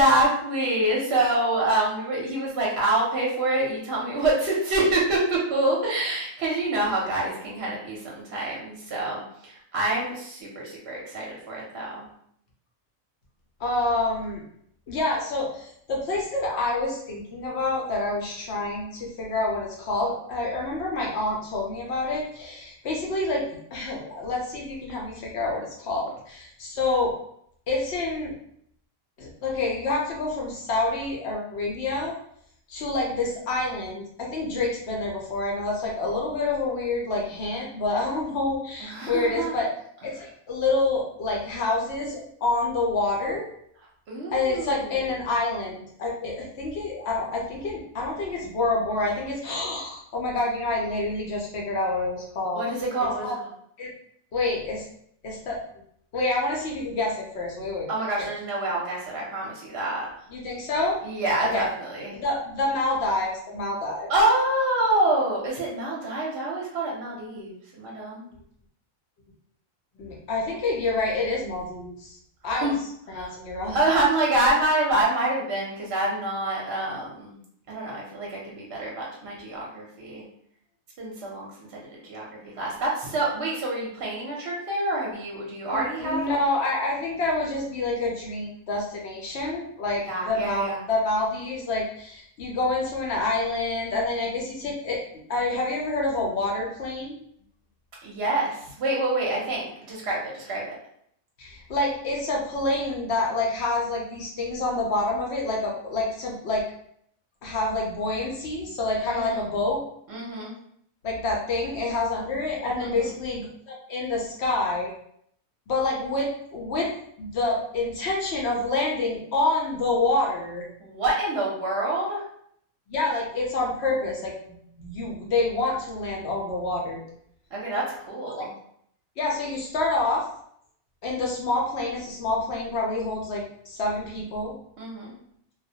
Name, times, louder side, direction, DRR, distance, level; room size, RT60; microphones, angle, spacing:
voice 1, 0.0-12.1 38.8-39.5 44.1-45.0 52.5-53.3 57.9-60.1 61.0-62.2 64.1-68.2 72.6-72.7 73.1-73.3 73.6-77.4 77.7-80.3 81.0-86.3 90.0-90.8 98.0-100.6 109.0-109.5 110.1-110.5 112.8-113.1 120.8-122.2 127.5-128.5 134.8-135.1, right 2 dB, 60° right, -3 dB, 0.8 m, -26 dB
voice 2, 13.6-14.4 14.9-23.4 23.7-27.2 27.7-28.3 29.2-32.2 32.7-39.7 40.0-43.5 44.3-52.6 53.2-53.4 53.8-53.9 54.3-54.8 55.2-55.6 56.1-57.9 58.2-58.3 60.3-61.0 61.4-61.7 62.1-64.1 70.0-72.2 72.4-72.7 73.1-74.0 85.7-95.0 95.3-97.2 101.4-106.6 107.4-109.8 111.0-114.9 115.7-116.9 117.2-120.6 122.9-127.0 128.4-128.5 129.2-130.3 131.0-134.5, left 2 dB, 65° left, -1 dB, 0.7 m, -27 dB
2.3 x 2.1 x 2.6 m, 0.68 s
omnidirectional pair, 1.4 m